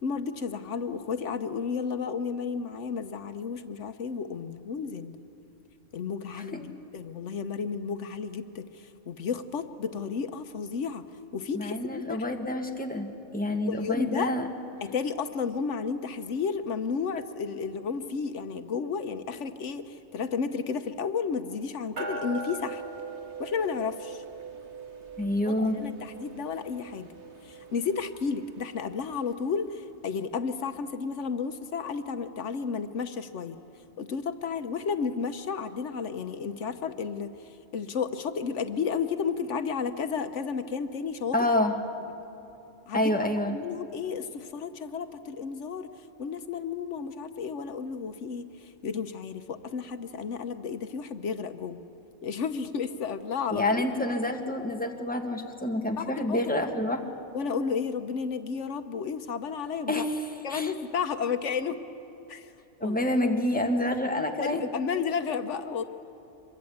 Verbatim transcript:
ما رضيتش ازعله، واخواتي قعدوا يقولوا لي يلا بقى قومي يا مريم معايا ما تزعليهوش ومش عارفه ايه، وقمنا ونزلنا. الموج عالي جدا والله يا مريم، الموج عالي جدا وبيخبط بطريقه فظيعه، وفي مع ان الابيض ده مش كده يعني. الابيض ده اتاري اصلا هم عاملين تحذير ممنوع العوم فيه يعني جوه، يعني اخرك ايه ثلاثة متر كده في الاول، ما تزيديش عن كده لان في سحب واحنا ما نعرفش. ايوه انا التحديد ده ولا اي حاجه. نسيت احكي لك، ده احنا قبلها على طول يعني قبل الساعه خمسة دي مثلا بنص ساعه قال لي تعالي ما نتمشى شويه. قلت له طب تعالي، واحنا بنتمشى عدينا على يعني انت عارفه الشاطئ بيبقى كبير قوي كده، ممكن تعدي على كذا كذا مكان تاني شواطئ. اه ايوه ايوه منهم ايه الصفارات شغاله بتاعت الانذار والناس ملمومه ومش عارفه ايه، وانا اقول له هو في ايه؟ يقول لي مش عارف. وقفنا حد سالناه قال لك ده ايه ده، في واحد بيغرق جوه. يعني شوفي لسه قبلها على يعني انتوا نزلتوا نزلتوا بعد ما شفتوا ان كان في واحد بيغرق في البحر، وانا اقول له ايه ربنا ينجيه يا رب، وايه وصعبان عليا كمان لسه بتاع هبقى مكانه ربنا ينجيه انزل اغرق انا كمان، اما انزل اغرق بقى والله.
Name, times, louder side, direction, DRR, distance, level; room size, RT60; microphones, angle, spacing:
voice 1, 0.0-5.2 5.9-8.7 9.1-11.0 11.3-12.3 13.7-14.3 14.8-22.8 23.4-24.2 25.4-27.1 27.5-33.6 34.0-37.3 37.7-41.4 42.9-45.9 46.2-48.5 48.8-51.8 52.2-53.8 56.0-56.8 57.3-60.1 60.4-61.8 62.3-62.5 62.8-63.1 64.4-65.8, left 6 dB, 75° left, 9 dB, 1.2 m, -32 dB
voice 2, 11.5-13.1 13.3-14.4 25.2-25.8 41.3-41.7 42.9-43.6 53.5-57.0 59.9-60.2 60.5-60.7 62.8-64.7, left 1 dB, 5° left, 3 dB, 1.5 m, -27 dB
sound 1, 22.0-29.7, right 4 dB, 65° right, 2.0 m, -41 dB
25.0 x 23.0 x 8.5 m, 2.8 s
omnidirectional pair, 1.2 m